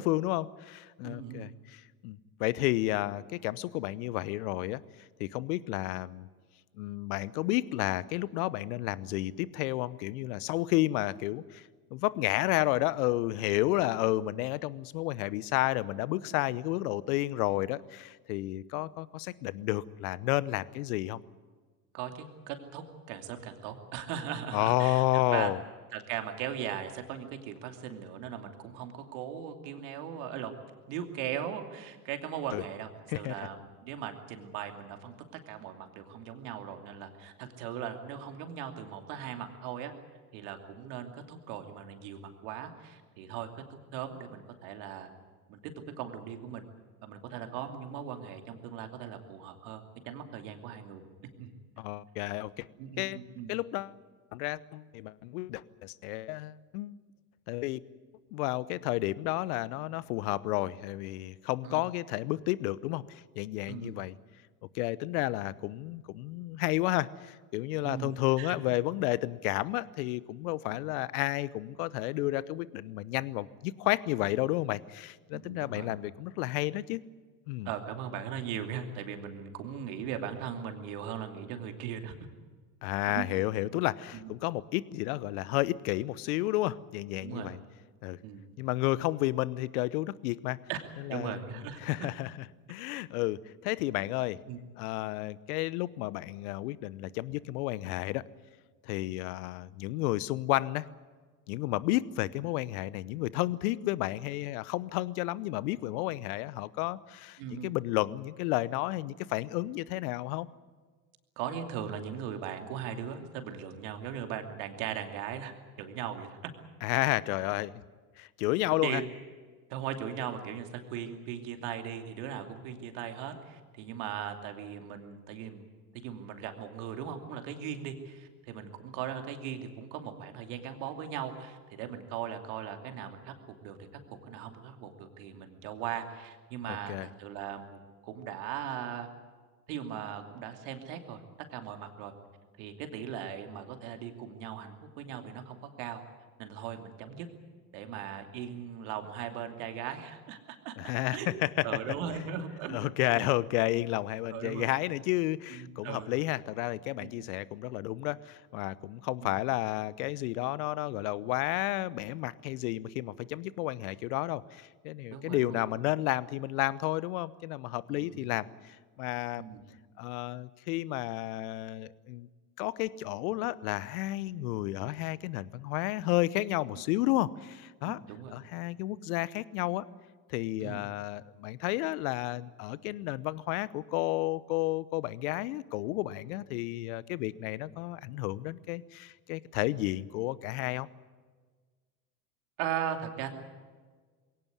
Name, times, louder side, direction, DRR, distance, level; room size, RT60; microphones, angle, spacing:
voice 1, 0.0-4.8 5.2-6.3 6.8-11.6 11.9-21.2 24.5-25.6 32.5-32.6 33.1-33.3 51.8-52.7 53.0-53.2 53.5-53.9 54.3-57.0 57.5-57.8 58.3-64.2 64.7-77.0 77.5-77.7 82.8-87.6 88.0-88.2 88.6-90.6 91.0-91.3 91.8-92.3 92.7-94.4 94.8-98.2 98.8-100.9 101.5-110.5 116.8-117.7 118.2-119.0 136.6-137.1 150.8-151.6 152.7-169.4 170.0-172.3 172.6-178.0 178.3-179.8 180.3-190.9, left 18 dB, 70° left, 20 dB, 0.9 m, -31 dB
voice 2, 1.0-1.5 21.9-25.5 25.9-30.5 30.9-35.1 35.5-39.9 40.3-43.6 43.9-45.1 45.5-45.6 46.0-46.6 47.0-51.0 51.4-51.5 52.8-53.5 61.6-61.8 63.7-63.9 65.5-65.6 67.8-68.1 68.4-68.6 75.3-75.9 77.6-82.1 83.1-83.2 83.7-83.8 84.1-84.3 87.2-87.5 88.2-88.5 90.7-90.8 91.1-92.1 94.5-94.6 107.4-107.7 111.4-116.4 118.8-119.0 119.7-125.6 125.9-133.3 133.6-133.9 134.2-139.1 139.7-141.2 141.5-142.1 142.6-146.0 146.4-147.3 147.7-150.7 151.1-152.8 153.1-153.3 154.3-154.7 155.5-156.1 157.0-157.3 159.2-159.4 165.1-165.6 167.9-168.3 169.4-169.6 177.8-178.3 180.6-180.8 192.6-193.3, right 9 dB, 65° right, 6 dB, 2.8 m, -39 dB
21.5 x 17.5 x 9.7 m, 1.5 s
hypercardioid pair, 80°, 46 cm